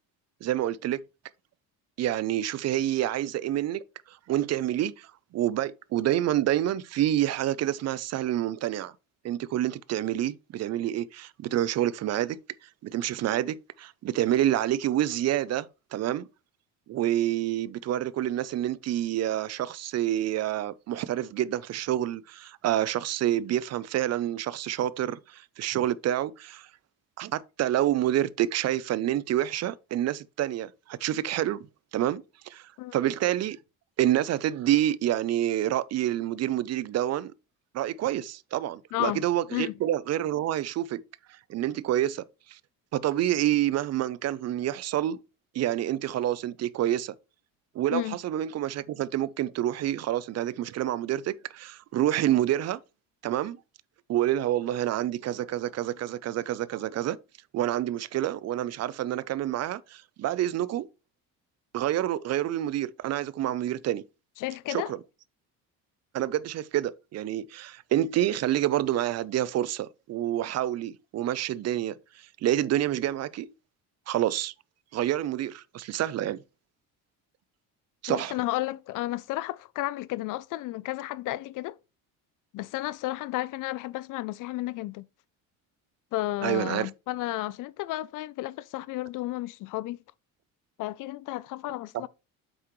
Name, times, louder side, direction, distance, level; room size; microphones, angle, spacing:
voice 1, 0.4-1.0 2.0-8.9 9.2-12.4 12.8-16.3 16.9-26.7 27.2-31.7 31.9-33.6 34.0-37.3 37.7-41.0 41.3-42.6 42.9-45.2 45.5-47.1 47.7-52.8 53.2-53.6 54.1-57.2 57.5-60.9 61.7-64.0 64.7-65.0 66.1-73.5 74.1-74.5 74.9-76.4 78.0-78.3 86.4-86.9, right 12 dB, 50° right, 0.5 m, -28 dB
voice 2, 38.9-39.2 39.5-39.7 47.9-48.2 64.4-64.9 78.1-81.7 82.5-85.1 86.1-90.0 90.8-92.1, left 16 dB, 65° left, 0.5 m, -32 dB
7.9 x 5.9 x 3.1 m
cardioid pair, 135°, 35 cm